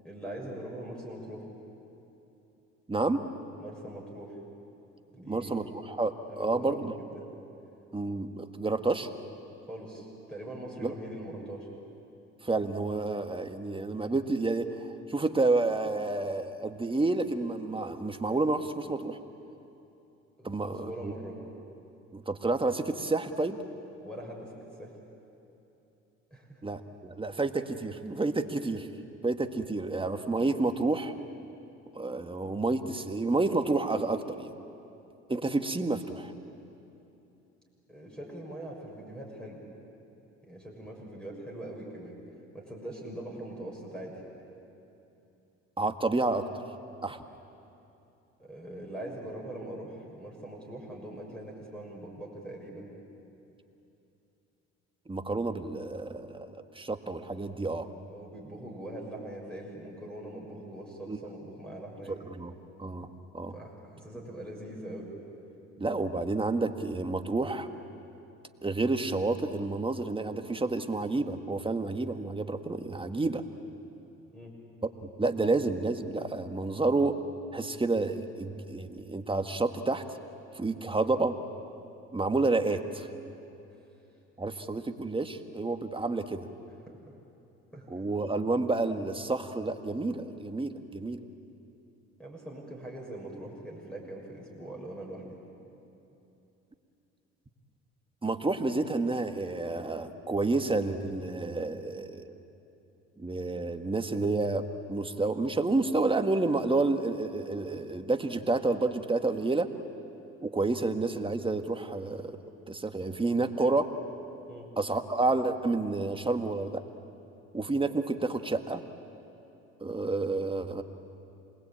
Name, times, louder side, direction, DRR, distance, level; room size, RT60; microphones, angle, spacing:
voice 1, 0.0-1.5 3.6-4.4 5.1-5.6 6.3-7.3 9.7-11.7 20.4-21.4 24.0-24.5 24.8-24.9 26.3-26.6 37.9-39.6 40.4-42.2 42.5-44.2 48.4-52.9 58.1-62.3 63.5-65.1 74.3-74.6 86.9-87.0 87.7-88.0 92.2-95.2 114.5-114.7, right 1 dB, 5° left, -2 dB, 6.7 m, -42 dB
voice 2, 2.9-3.2 5.3-6.9 7.9-9.1 10.8-10.9 12.4-19.2 20.4-21.1 22.1-23.6 26.6-28.9 29.2-31.1 31.9-34.5 35.3-36.3 45.8-46.6 47.0-47.2 55.1-57.9 61.1-61.2 62.1-62.5 62.8-63.1 63.3-63.5 65.8-67.7 68.6-73.4 75.0-77.2 77.5-80.0 80.5-81.3 82.1-83.1 84.4-86.5 87.9-91.2 98.2-102.3 103.2-109.7 110.4-112.4 112.7-113.9 114.8-116.8 117.5-118.8 119.8-120.8, right 3 dB, 15° right, 7 dB, 1.8 m, -29 dB
27.5 x 21.0 x 8.9 m, 2.9 s
supercardioid pair, 70°, 30 cm